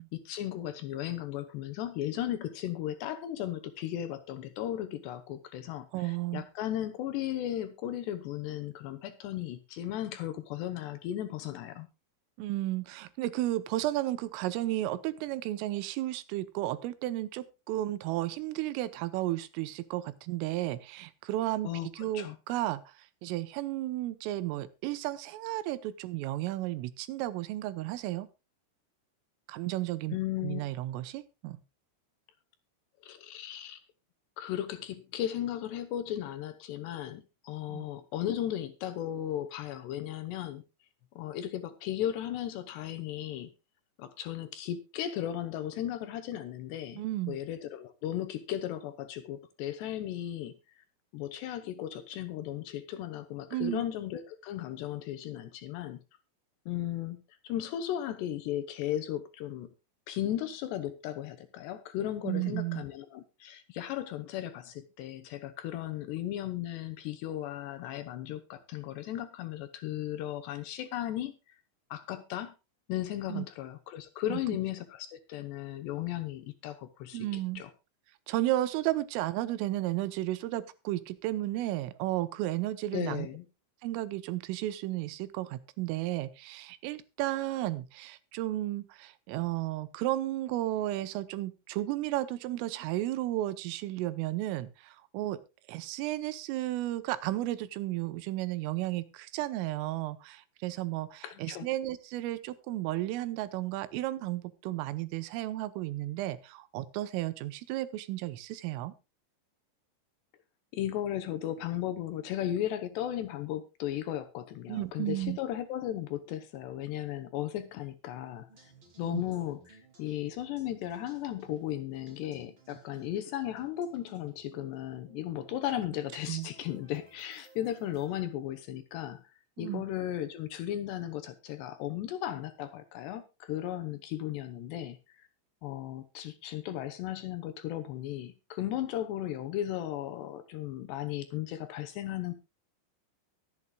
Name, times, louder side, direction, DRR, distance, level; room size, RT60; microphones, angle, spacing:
voice 1, 0.0-11.9 21.6-22.4 30.1-30.6 33.0-33.8 34.4-40.6 41.2-43.5 44.0-50.8 51.1-56.0 56.7-57.2 57.4-59.7 60.1-71.4 71.9-72.5 72.9-77.3 77.6-77.7 82.9-83.5 101.2-101.7 110.7-118.5 119.0-129.2 129.6-135.2 135.6-142.3, left 12 dB, 75° left, 9 dB, 2.7 m, -36 dB
voice 2, 5.9-6.5 12.4-28.3 29.5-30.2 30.4-31.6 37.7-37.9 47.0-47.4 53.5-53.8 62.2-62.8 73.3-73.5 74.3-74.4 77.1-77.6 78.3-83.3 83.8-95.4 95.7-108.9 114.7-115.4 119.0-119.2 126.3-126.5 129.6-129.8, right 15 dB, 90° right, 13 dB, 3.6 m, -33 dB
sound 1, 118.5-128.2, right 3 dB, 30° right, 3.6 m, -60 dB
23.5 x 8.2 x 2.3 m, 0.27 s
omnidirectional pair, 5.6 m